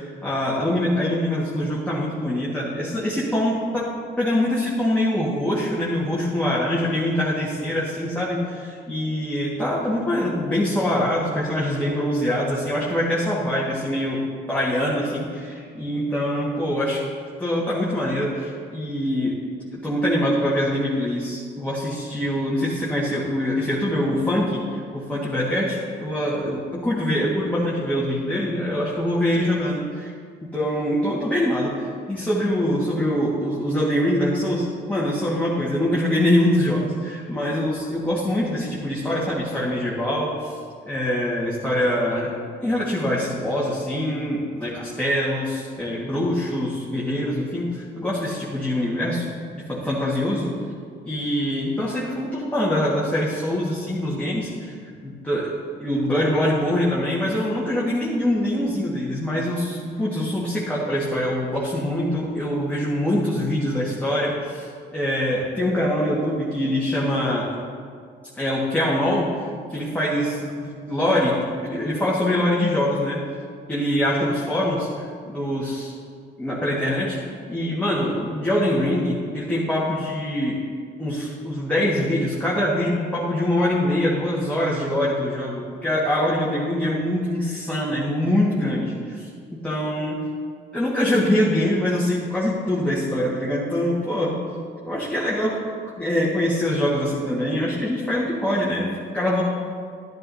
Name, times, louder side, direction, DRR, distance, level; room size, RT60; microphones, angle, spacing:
voice 1, 0.2-14.2 14.5-17.0 17.4-19.4 19.7-30.1 30.4-40.6 40.8-50.6 51.0-54.7 55.0-55.5 55.8-67.5 68.4-69.4 69.7-73.2 73.7-75.9 76.4-77.2 77.5-80.6 81.0-90.2 90.7-94.4 94.8-95.6 96.0-99.4, left 1 dB, 10° left, -7 dB, 1.7 m, -24 dB
12.0 x 11.5 x 2.8 m, 2.1 s
cardioid pair, 90°, 20 cm